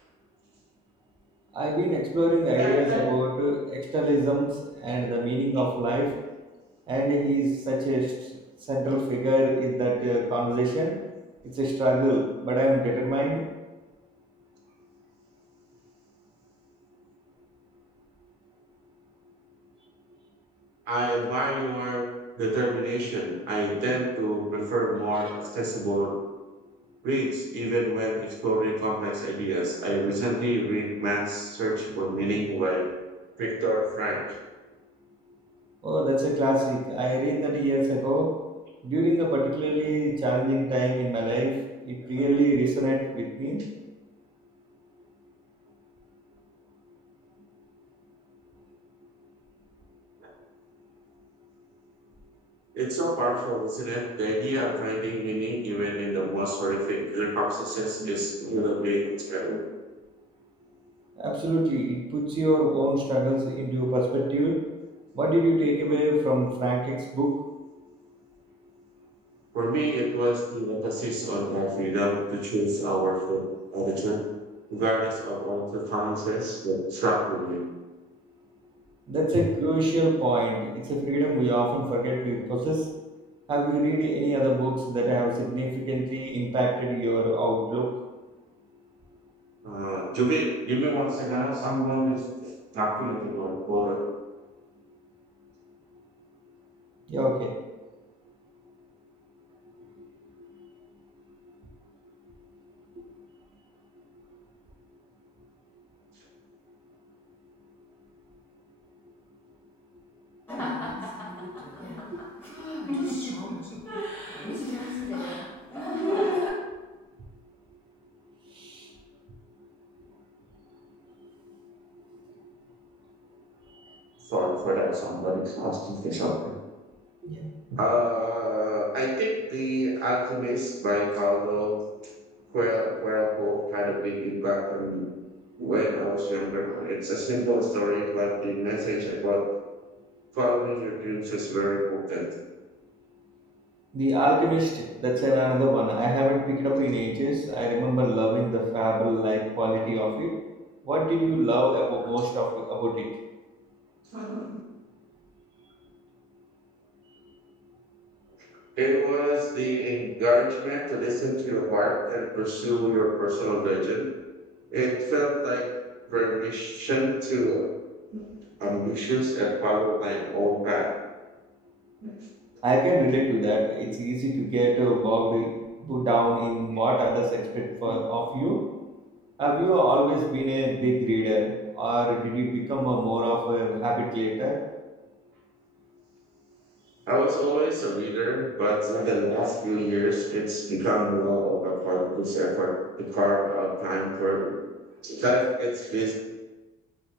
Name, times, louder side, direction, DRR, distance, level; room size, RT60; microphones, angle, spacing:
voice 1, 1.5-6.1 6.9-8.1 8.7-11.0 11.6-13.4 25.2-25.3 35.8-38.3 38.8-41.5 41.9-43.6 61.2-64.6 65.1-67.3 79.1-82.9 83.5-87.9 97.1-97.5 116.0-116.1 118.6-118.9 127.2-127.5 143.9-150.3 150.9-153.1 172.6-178.6 179.4-184.6, right 1 dB, 30° right, -1 dB, 0.4 m, -25 dB
voice 2, 2.6-3.1 20.9-22.1 22.4-26.2 27.0-32.8 33.4-34.2 42.0-42.1 52.7-59.7 69.5-74.3 74.7-77.6 89.6-94.0 124.3-126.5 127.7-131.8 132.5-135.1 135.6-139.5 140.3-142.3 145.8-145.9 154.1-154.5 158.8-164.1 164.7-165.7 166.1-167.7 168.1-168.3 168.6-170.9 172.0-172.2 173.2-173.4 177.8-178.0 187.1-194.6 195.0-196.1, right 1 dB, 80° right, -2 dB, 0.7 m, -27 dB
sound 1, 110.5-116.5, left 1 dB, 15° left, 0.8 m, -32 dB
2.4 x 2.3 x 2.8 m, 1.2 s
cardioid pair, 110°, 17 cm